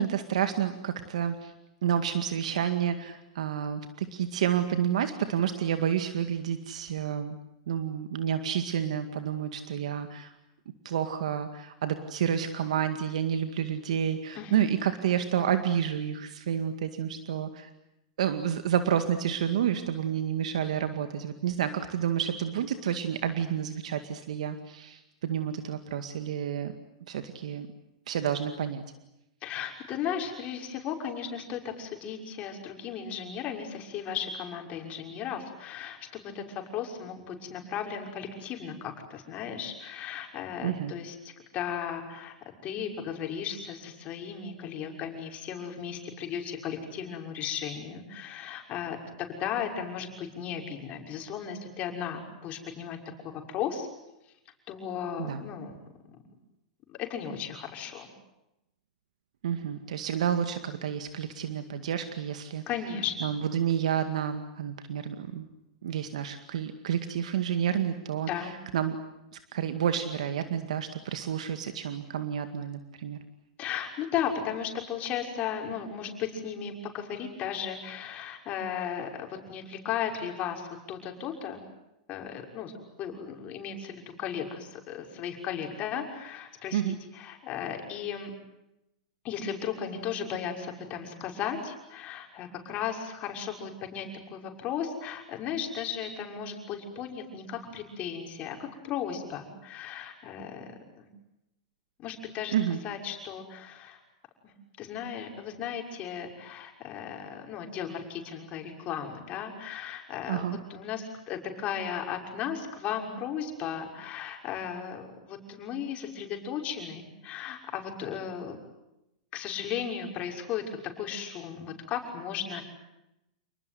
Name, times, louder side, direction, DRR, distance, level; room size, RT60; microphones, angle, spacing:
voice 1, 0.0-1.5 1.8-7.4 7.7-10.3 10.8-17.7 18.2-26.7 27.1-27.7 28.1-28.8 40.6-40.9 55.2-55.4 59.4-62.6 63.2-65.5 65.8-69.0 69.5-73.2 86.7-87.0 102.5-102.8 110.3-110.6, right 9 dB, 75° right, 8 dB, 2.1 m, -29 dB
voice 2, 14.3-14.7 29.4-41.2 41.5-42.4 42.6-53.0 53.2-53.9 54.7-55.7 56.1-56.2 56.9-58.1 62.7-63.3 68.2-68.6 73.6-81.6 82.1-82.7 83.0-88.3 89.2-101.1 102.0-102.5 102.8-104.0 104.4-110.4 110.7-118.6 119.3-120.6 121.0-122.6, left 8 dB, 40° left, 3 dB, 6.2 m, -35 dB
29.0 x 20.0 x 9.5 m, 0.89 s
hypercardioid pair, 115°, 4 cm